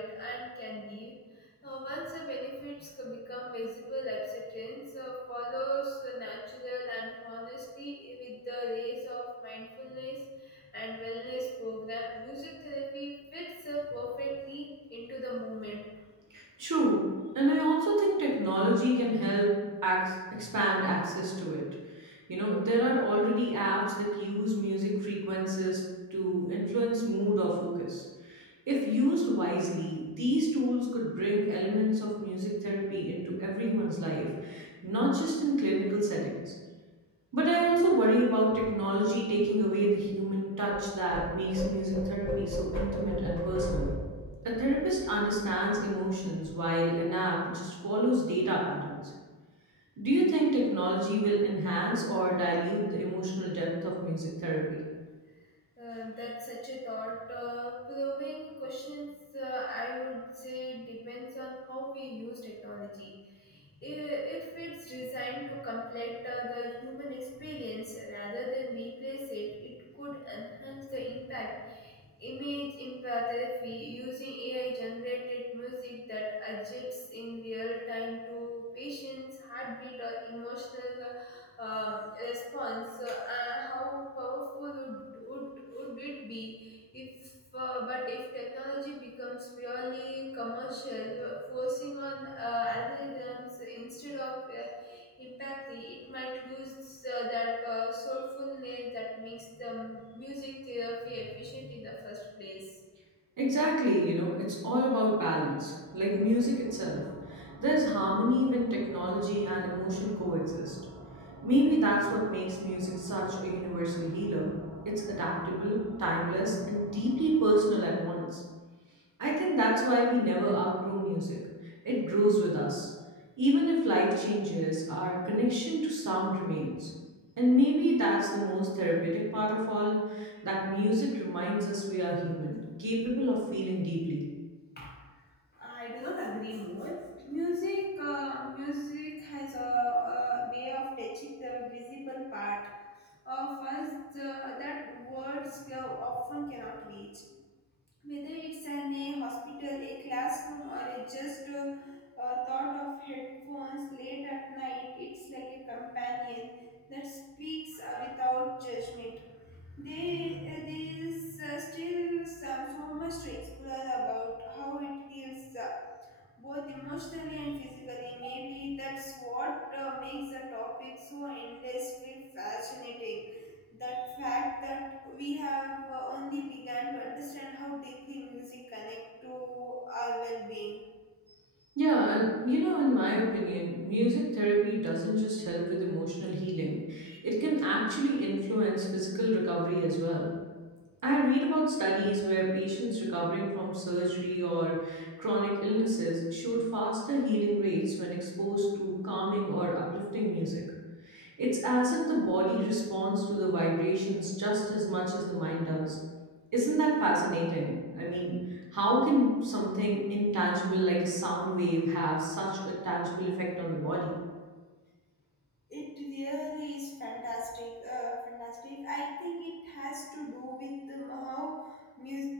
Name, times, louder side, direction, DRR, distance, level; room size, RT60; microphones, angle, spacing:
voice 1, 0.0-15.8 55.8-59.1 59.3-63.1 63.4-102.6 134.8-134.9 135.6-142.6 143.2-147.2 148.0-156.5 156.9-159.1 159.5-165.7 166.4-173.5 173.8-180.8 187.0-187.2 215.7-222.2, equal, 25° left, -5 dB, 0.5 m, -37 dB
voice 2, 16.3-17.0 17.3-19.5 19.8-25.8 26.1-36.5 37.3-43.9 44.4-49.0 50.0-54.8 103.4-107.0 107.3-110.8 111.4-114.5 114.9-118.4 119.2-121.4 121.6-122.9 123.4-126.9 127.4-134.2 181.8-190.3 191.0-200.6 201.1-206.0 206.5-214.1, right 1 dB, 45° right, -3 dB, 0.7 m, -29 dB
sound 1, 37.4-40.8 41.1-46.0 46.3-46.6 46.9-47.4, equal, 80° left, 1.0 m, -38 dB
sound 2, 105.8-117.6, right 2 dB, 85° right, 0.6 m, -48 dB
3.2 x 2.2 x 2.5 m, 1.4 s
wide cardioid pair, 110°, 43 cm